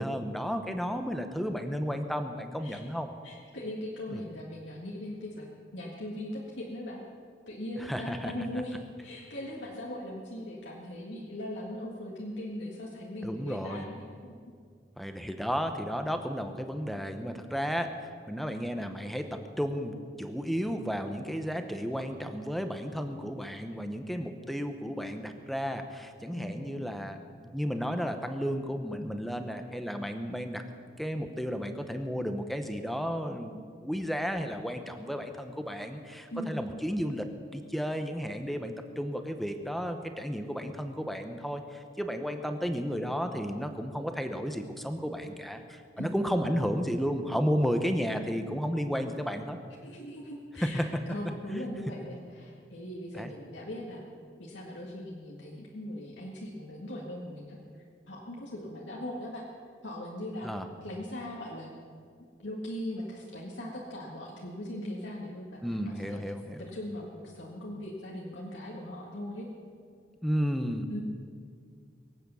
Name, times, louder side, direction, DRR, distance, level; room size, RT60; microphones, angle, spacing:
voice 1, 0.0-3.1 4.1-4.2 7.8-8.3 13.2-13.8 15.0-17.9 18.3-30.6 31.0-37.3 37.5-49.6 50.7-50.9 53.1-53.3 60.4-60.7 65.6-66.6 70.2-70.9, equal, ahead, 6 dB, 0.9 m, -33 dB
voice 2, 3.2-5.5 5.7-7.0 7.5-14.3 26.3-26.8 36.3-36.6 46.0-46.2 49.8-54.0 54.4-59.4 59.8-60.5 60.8-61.7 62.4-66.2 66.6-69.5 70.9-71.0, left 1 dB, 85° left, -3 dB, 2.0 m, -39 dB
23.0 x 8.7 x 7.0 m, 2.2 s
head